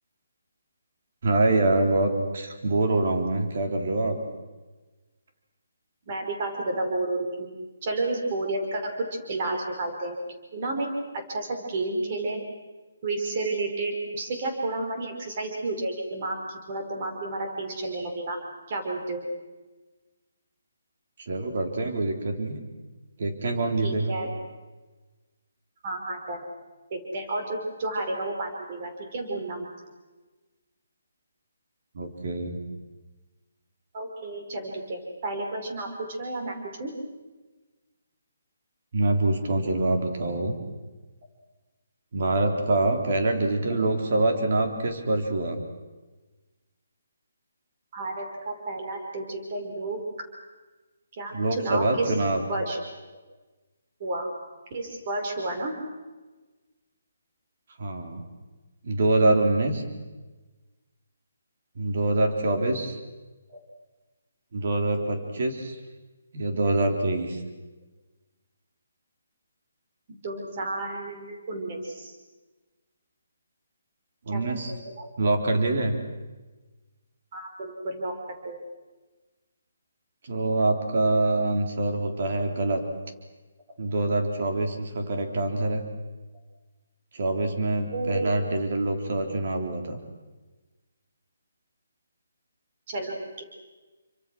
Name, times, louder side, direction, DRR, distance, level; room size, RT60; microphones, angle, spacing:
voice 1, 1.2-4.2 21.2-22.6 23.2-24.1 31.9-32.7 38.9-40.6 42.1-45.6 51.3-52.4 57.8-58.2 58.8-59.8 61.8-63.0 64.5-65.8 66.3-67.4 74.3-74.7 75.2-76.0 80.2-82.8 83.8-85.8 87.1-90.0, right 2 dB, 50° right, 4 dB, 3.9 m, -25 dB
voice 2, 6.1-7.5 7.8-8.9 9.3-10.2 10.5-10.9 11.3-12.4 13.0-18.4 18.7-19.2 23.8-24.3 25.8-26.4 26.9-29.7 33.9-36.9 43.6-43.7 47.9-50.0 51.1-52.1 52.4-52.8 54.0-54.3 54.7-55.7 63.5-63.6 70.2-72.1 74.3-75.1 77.3-78.1 78.4-78.6 87.9-88.4 92.9-93.2, right 2 dB, 30° right, 2 dB, 5.1 m, -31 dB
29.0 x 25.5 x 6.3 m, 1.2 s
hypercardioid pair, 170°, 0 cm